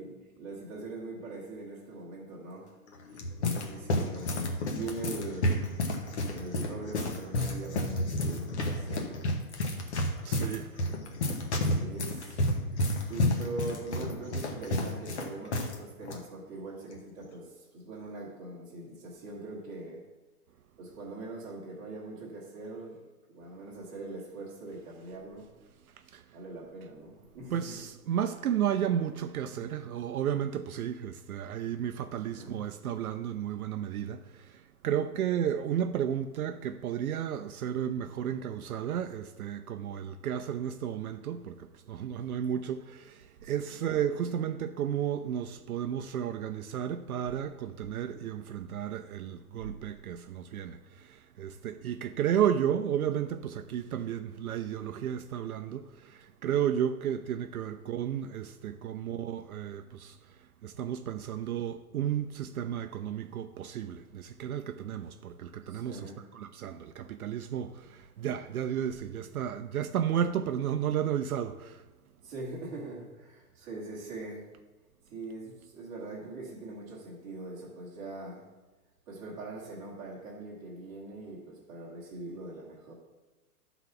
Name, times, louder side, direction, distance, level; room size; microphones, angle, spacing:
voice 1, 0.0-2.8 3.4-5.7 6.3-9.3 9.6-9.8 10.8-11.0 11.8-12.3 13.1-20.0 20.8-23.0 23.3-25.5 26.3-27.8 29.5-29.7 32.1-32.6 43.4-43.8 65.6-66.3 72.2-74.5 75.1-78.4 79.1-82.9, right 2 dB, 15° right, 1.4 m, -42 dB
sound 1, 2.9-15.8 16.0-16.2 16.9-17.2, left 1 dB, 45° left, 1.1 m, -31 dB
voice 2, 10.2-10.7 26.1-26.2 27.5-60.4 60.6-71.8, right 9 dB, 70° right, 0.6 m, -33 dB
11.0 x 4.0 x 5.9 m
hypercardioid pair, 175°, 45 cm